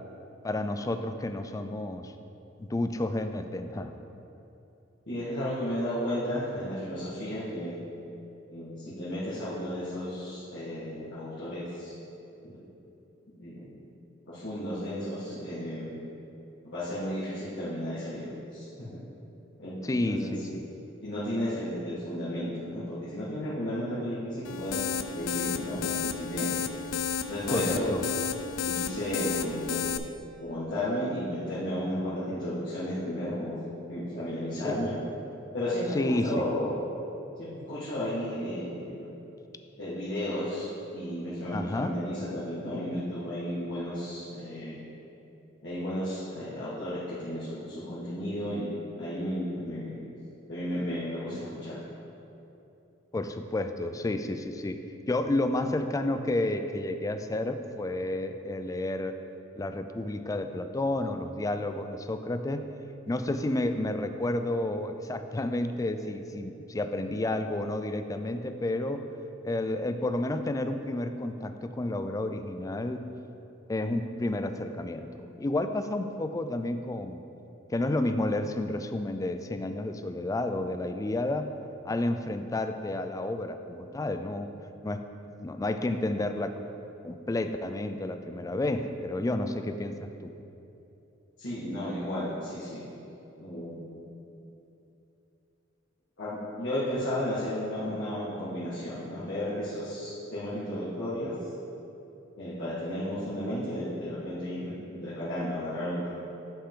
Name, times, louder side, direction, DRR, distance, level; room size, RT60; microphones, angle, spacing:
voice 1, 0.4-2.1 2.6-3.9 19.8-20.7 27.5-28.0 34.6-34.8 35.9-36.4 41.5-41.9 53.1-54.8 55.1-59.2 59.6-62.6 63.1-69.1 69.4-73.1 73.7-77.2 77.7-81.5 81.9-84.5 84.8-85.1 85.4-86.5 87.0-90.3, left 1 dB, 20° left, 8 dB, 0.3 m, -31 dB
voice 2, 5.1-7.7 8.5-11.9 12.4-12.6 13.4-13.7 14.3-15.9 16.6-18.7 19.6-20.5 21.0-24.8 25.1-26.5 27.3-27.9 28.6-29.8 30.4-33.6 33.9-34.9 35.5-36.8 37.4-39.0 39.8-44.8 45.6-50.1 50.5-51.8 91.4-92.8 93.4-94.0 96.2-101.3 102.4-106.1, equal, 65° left, -13 dB, 1.9 m, -33 dB
sound 1, 24.4-30.0, left 7 dB, 90° left, 0.4 m, -32 dB
10.0 x 5.6 x 3.8 m, 2.9 s
head